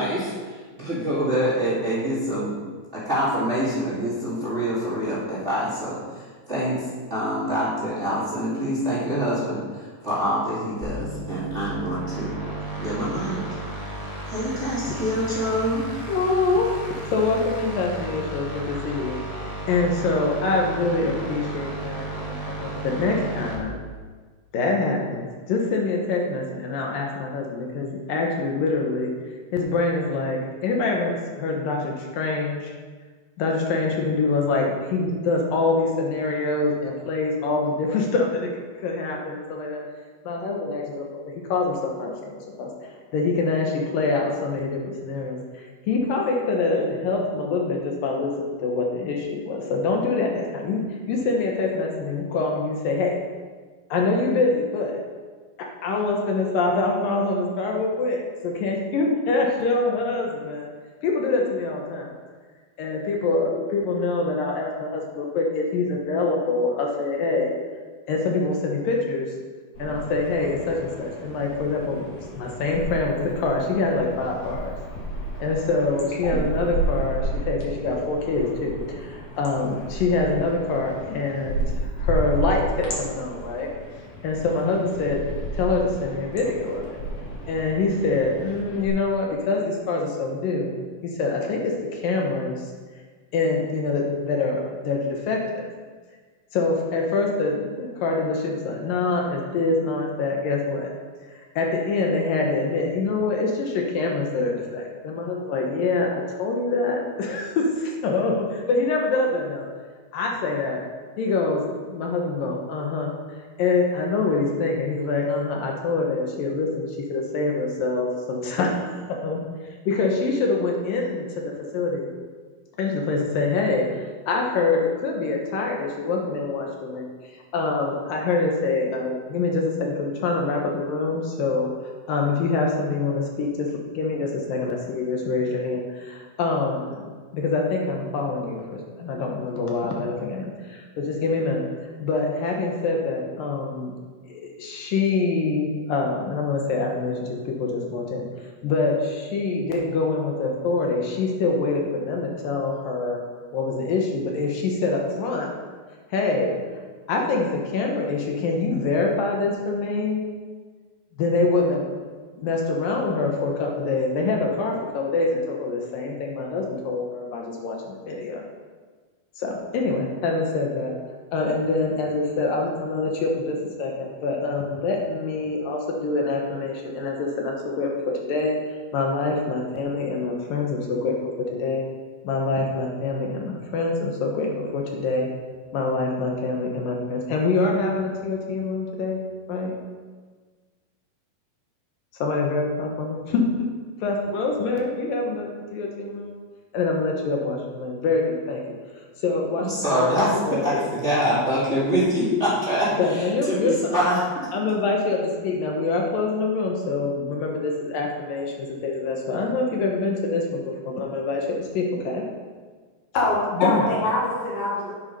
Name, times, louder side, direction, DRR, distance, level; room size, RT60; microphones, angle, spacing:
voice 1, 0.0-2.6 2.9-12.4 12.8-13.5 14.2-15.9 199.6-200.3 200.6-202.9 203.5-204.2, equal, 20° right, -8 dB, 2.1 m, -25 dB
sound 1, 10.8-23.6, right 2 dB, 30° left, 0.7 m, -34 dB
voice 2, 16.1-19.2 19.4-23.8 24.5-29.1 29.5-32.7 33.4-38.5 38.8-39.8 40.2-53.2 53.9-55.0 55.6-60.7 61.0-62.1 62.8-67.6 68.1-69.3 69.8-74.8 75.4-83.7 84.2-85.2 85.5-86.8 87.5-92.7 93.3-95.7 96.5-100.9 101.4-109.7 110.1-110.8 111.2-118.7 119.1-119.4 119.9-122.1 122.8-123.9 124.3-127.1 127.5-131.7 132.1-141.7 142.0-144.0 144.3-148.3 148.6-153.2 153.5-155.5 156.1-156.6 157.1-160.2 161.2-161.9 162.4-168.4 169.4-171.0 171.3-178.6 178.9-181.9 182.2-185.3 185.7-189.2 189.5-189.7 192.2-193.7 194.0-196.3 196.7-198.6 199.2-200.7 203.0-204.0 204.5-212.3 213.6-213.9, left 3 dB, 70° left, 0 dB, 2.8 m, -25 dB
sound 2, 69.7-72.9 73.2-88.9, right 1 dB, 50° left, 3.2 m, -32 dB
voice 3, 213.2-214.9, left 2 dB, 90° left, -3 dB, 4.0 m, -23 dB
8.6 x 8.1 x 5.3 m, 1.4 s
omnidirectional pair, 4.3 m